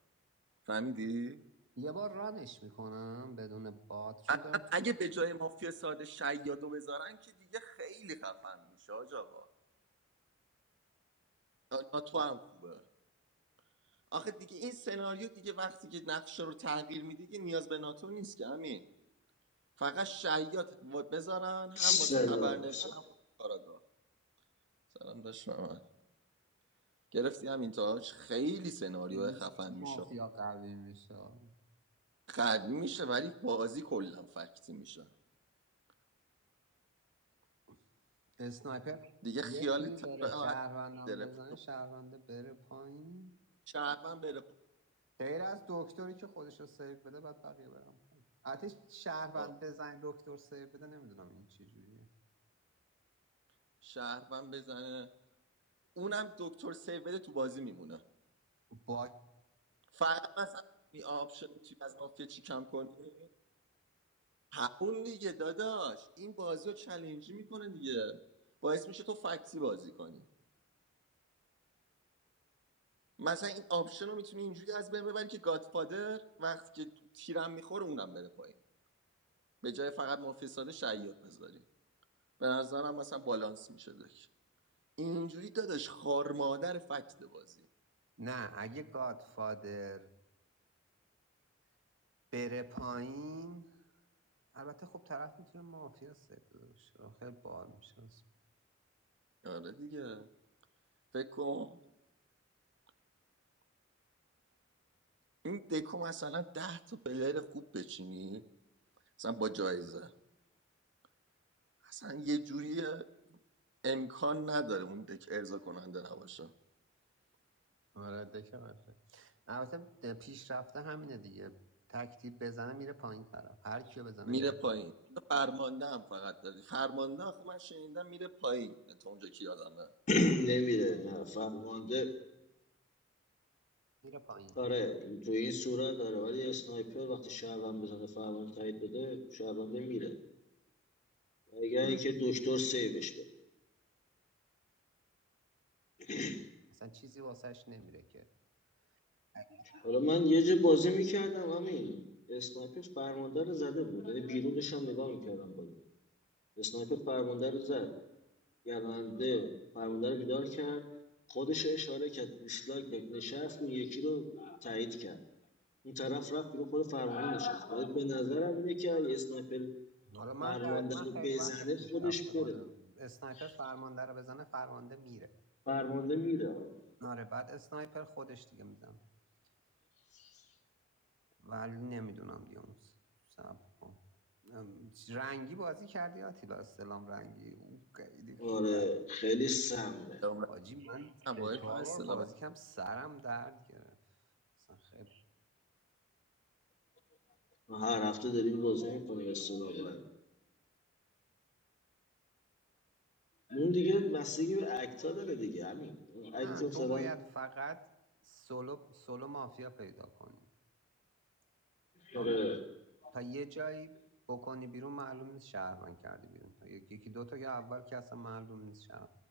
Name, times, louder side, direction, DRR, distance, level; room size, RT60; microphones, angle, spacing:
voice 1, 0.7-1.4 4.3-4.4 4.7-7.2 7.5-8.6 8.9-9.5 11.7-12.8 14.1-18.8 19.8-23.0 23.4-23.8 25.0-25.8 27.1-29.9 32.3-35.1 39.2-39.9 40.2-40.5 41.1-41.3 43.7-44.4 49.4-49.5 53.8-55.1 56.0-58.0 59.9-60.6 60.9-63.3 64.5-68.2 68.6-70.2 73.2-76.9 77.1-78.5 79.6-81.6 82.4-84.3 85.0-87.4 99.4-100.3 101.1-101.8 105.4-108.4 109.2-110.1 111.8-113.0 113.8-116.5 124.3-124.9 125.3-129.9 141.8-142.0 190.2-190.5 191.3-192.2, right 3 dB, 65° right, 12 dB, 1.2 m, -38 dB
voice 2, 1.8-4.6 29.1-31.5 37.7-37.8 38.4-39.1 39.4-43.4 45.2-52.1 58.7-59.1 88.2-90.1 92.3-93.8 94.5-98.2 117.9-121.6 121.9-124.5 125.1-125.2 134.0-134.6 146.8-148.3 149.3-149.9 170.1-175.3 177.0-179.0 181.4-182.9 183.4-184.0 184.4-188.4 188.7-188.9 190.4-194.0 194.7-195.2 206.4-207.9 208.2-210.5 212.1-212.4 213.1-219.1, right 3 dB, 80° right, 12 dB, 1.4 m, -44 dB
voice 3, 21.8-22.9 130.1-132.1 134.6-140.2 141.5-143.2 146.1-146.4 149.8-155.7 156.6-157.9 158.6-159.5 159.7-160.8 161.3-165.2 165.8-169.7 170.4-172.5 175.7-176.7 188.4-190.2 197.7-200.0 203.5-207.1 212.1-212.6 213.0-213.1, left 1 dB, 40° left, 5 dB, 2.9 m, -34 dB
24.5 x 17.5 x 9.8 m, 0.91 s
head